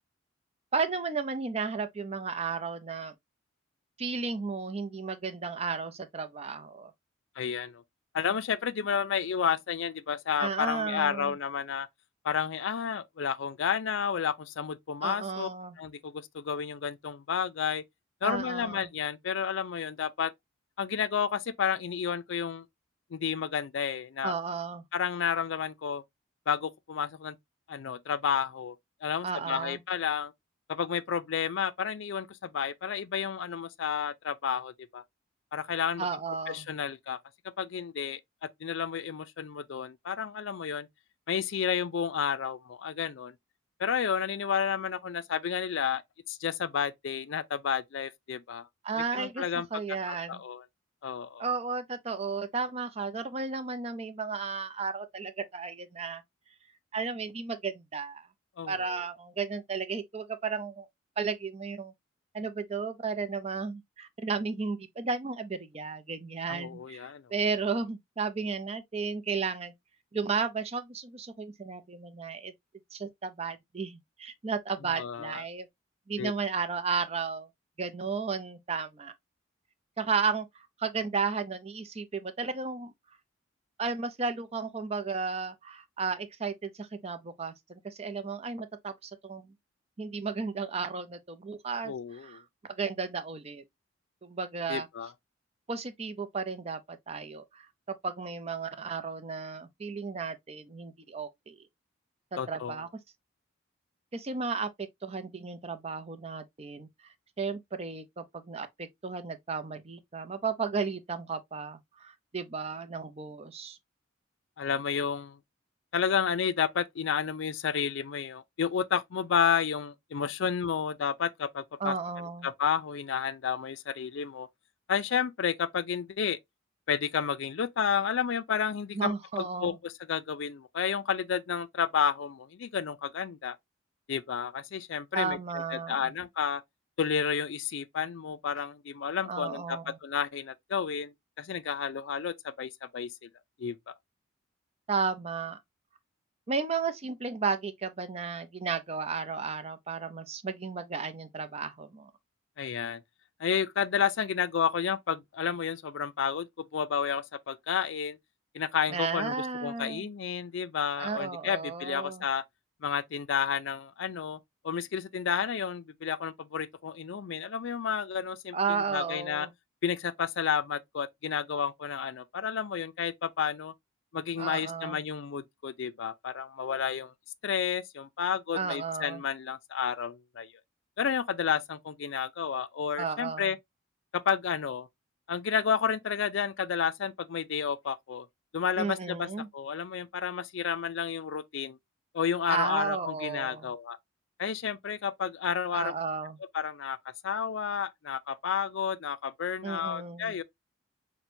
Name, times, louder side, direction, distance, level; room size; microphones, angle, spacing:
voice 1, 0.7-3.1 4.0-6.9 10.4-11.3 15.0-15.8 18.2-18.9 24.2-24.8 29.2-29.8 36.0-36.7 48.8-49.4 49.7-50.4 51.4-56.2 56.9-58.3 58.7-60.9 61.2-61.9 62.3-69.7 70.1-72.5 72.9-75.7 76.1-77.5 77.8-79.1 80.0-82.9 83.8-87.5 87.8-89.5 90.0-92.4 92.7-93.6 94.2-94.9 95.7-97.7 98.0-101.6 102.5-102.9 104.1-106.9 107.4-113.8 121.8-122.5 128.9-129.8 135.1-136.1 139.3-140.0 144.9-145.6 146.5-152.1 158.9-160.1 161.0-162.2 168.5-169.5 174.4-175.0 178.5-179.2 183.0-183.5 188.8-189.5 192.5-193.7 195.7-196.4 199.6-200.4, right 5 dB, 30° right, 0.5 m, -33 dB
voice 2, 7.4-7.8 8.1-11.9 12.2-15.5 15.8-17.8 18.2-20.3 20.8-22.7 23.1-24.3 24.9-26.0 26.5-27.4 27.7-28.8 29.0-30.3 30.7-35.0 35.5-36.1 36.5-37.2 37.6-40.9 41.3-43.3 43.8-46.0 46.3-48.7 49.1-49.7 50.1-50.6 51.0-51.4 58.6-59.0 66.5-67.3 74.9-75.4 76.2-76.3 91.8-92.4 94.7-95.1 102.4-102.8 114.6-115.4 115.9-122.0 122.4-124.5 124.9-126.4 126.9-133.6 134.1-136.6 137.0-143.3 143.6-143.9 152.6-153.0 153.4-156.5 156.7-158.2 158.5-162.4 162.8-164.4 164.6-169.5 169.8-173.7 174.1-177.1 177.4-180.5 181.0-183.6 184.1-184.9 185.3-188.3 188.5-189.3 189.5-191.8 192.1-194.0 194.4-195.9 196.5-197.0 197.2-200.4, left 7 dB, 70° left, 0.4 m, -31 dB
6.0 x 2.2 x 2.6 m
head